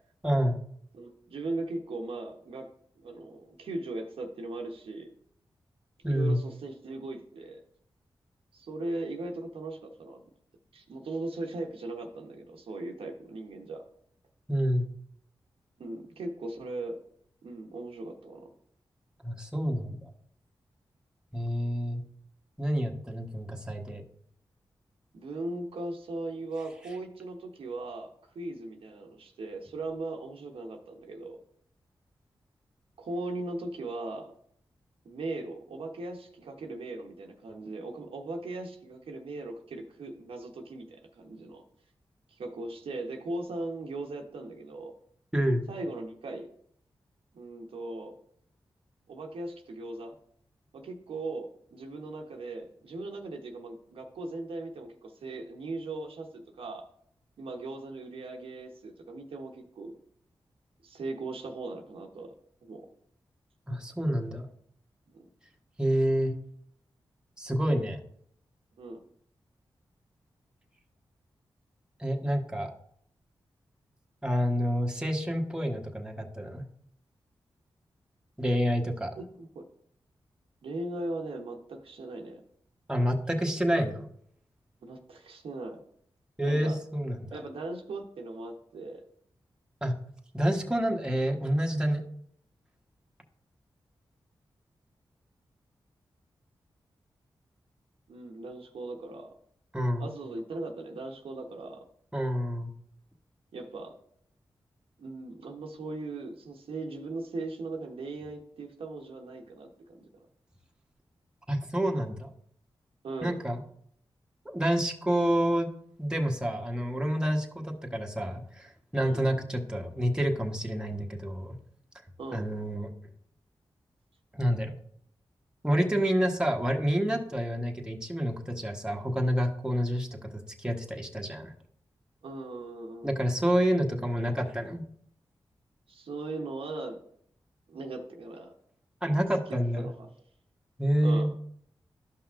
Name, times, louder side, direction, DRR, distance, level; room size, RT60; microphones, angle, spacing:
voice 1, 0.2-0.6 6.0-6.4 14.5-14.9 19.2-20.1 21.3-22.0 22.6-24.0 45.3-45.6 63.7-64.5 65.8-66.3 67.4-68.0 72.0-72.7 74.2-76.6 78.4-79.1 82.9-84.1 86.4-87.3 89.8-89.9 90.3-92.0 99.7-100.1 102.1-102.7 111.5-112.3 113.2-113.6 114.4-115.7 116.0-121.5 122.3-122.9 124.3-124.7 125.6-131.5 133.0-134.8 139.0-139.9 140.8-141.3, equal, 10° right, 1 dB, 1.2 m, -28 dB
voice 2, 0.9-2.7 3.0-5.1 6.0-7.6 8.5-10.2 10.7-13.8 15.8-17.0 17.4-18.5 25.1-31.4 33.0-34.3 35.0-41.6 42.3-44.9 45.7-46.5 47.3-48.1 49.1-50.1 50.7-56.9 57.4-60.0 60.8-62.3 62.6-62.9 65.1-65.3 68.8-69.0 79.2-79.6 80.6-82.4 84.8-85.8 86.4-86.8 87.3-89.0 98.1-99.3 100.0-101.8 103.5-104.0 105.0-110.3 113.0-113.4 119.0-119.3 122.2-122.8 132.2-133.1 135.9-137.0 137.7-138.5 139.5-140.1 141.0-141.3, right 2 dB, 85° right, 2 dB, 0.9 m, -38 dB
12.0 x 5.6 x 2.5 m, 0.66 s
cardioid pair, 55°, 9 cm